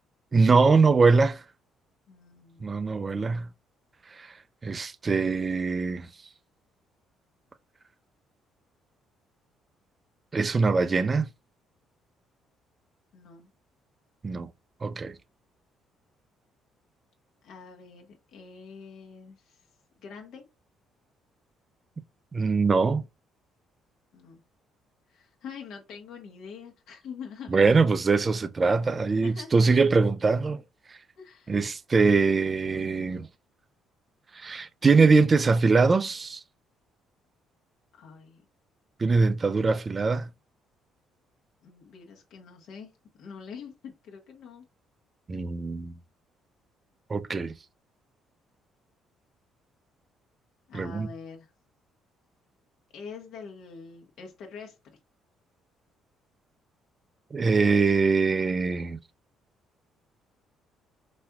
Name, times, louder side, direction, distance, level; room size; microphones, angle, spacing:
voice 1, 0.3-1.4 2.6-3.5 4.2-4.3 4.6-6.1 10.3-11.3 14.2-14.5 14.8-15.1 22.3-23.0 27.5-30.6 31.5-33.3 34.4-36.4 39.0-40.3 45.3-45.9 47.1-47.5 50.7-51.1 57.3-59.0, right 4 dB, 25° right, 0.3 m, -22 dB
voice 2, 2.1-2.7 13.1-13.5 17.4-19.6 20.0-20.4 24.1-24.4 25.1-27.6 29.2-29.5 31.2-31.6 37.9-38.4 41.6-42.9 43.2-44.7 50.7-51.5 52.9-55.0, left 6 dB, 65° left, 1.2 m, -45 dB
5.3 x 4.1 x 2.3 m
cardioid pair, 140°, 0 cm